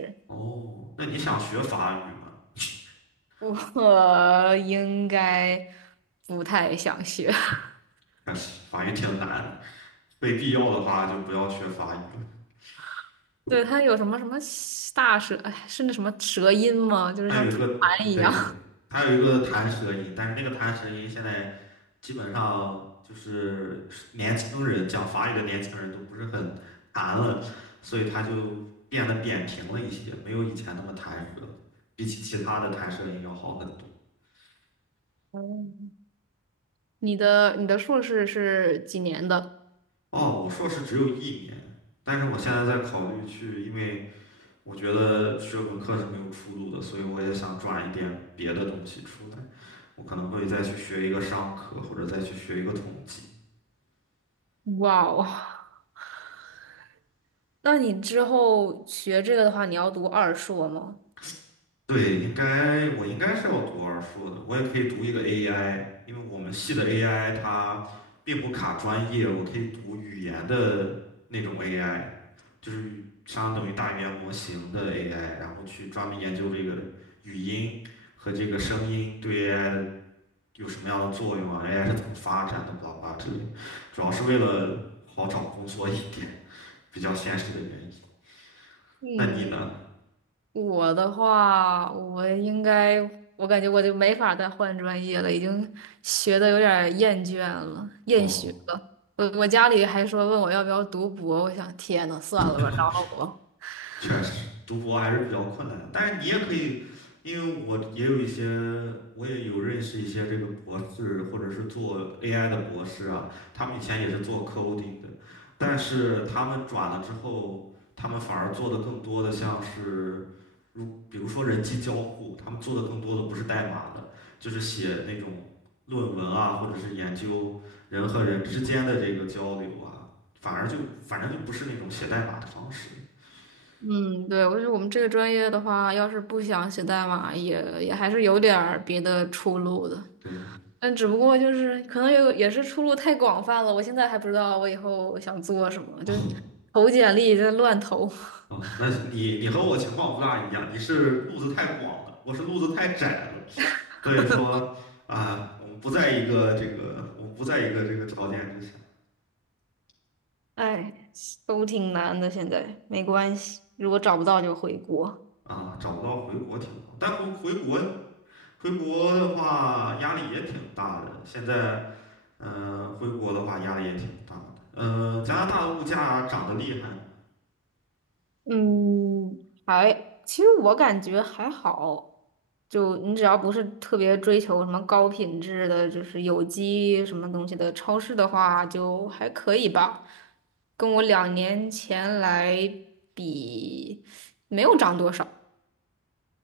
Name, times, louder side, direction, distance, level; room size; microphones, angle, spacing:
voice 1, 0.3-2.7 3.4-3.5 8.3-9.9 10.2-12.2 12.6-13.0 17.3-17.7 18.1-18.5 18.9-21.6 22.0-22.8 23.1-28.6 28.9-31.4 32.0-33.7 40.1-41.6 42.1-53.2 61.2-61.3 61.9-65.8 66.1-71.0 71.3-72.1 72.6-73.0 73.3-76.8 77.2-79.8 80.6-84.8 85.1-87.9 88.3-88.7 89.2-89.8 98.2-98.4 102.4-103.1 104.0-117.6 118.0-120.2 120.7-125.4 125.9-130.0 130.4-132.9 133.2-133.7 140.2-140.5 146.1-146.3 148.5-153.7 154.0-154.6 155.1-158.7 165.5-167.9 168.3-172.1 172.4-174.5 174.8-177.0, equal, 85° left, 3.1 m, -29 dB
voice 2, 3.4-5.6 6.3-7.7 12.8-13.0 13.5-17.5 17.8-18.5 35.3-35.9 37.0-39.5 54.7-55.6 56.0-56.5 57.6-61.0 89.0-89.5 90.5-93.1 93.4-98.8 99.2-103.3 103.6-104.1 133.8-140.6 140.8-146.3 146.7-148.8 153.6-154.4 160.6-160.9 161.2-165.2 178.5-179.4 179.7-182.0 182.7-190.0 190.8-192.8 193.2-194.2 194.5-195.2, right 7 dB, 90° right, 0.4 m, -23 dB
10.5 x 10.0 x 4.7 m
head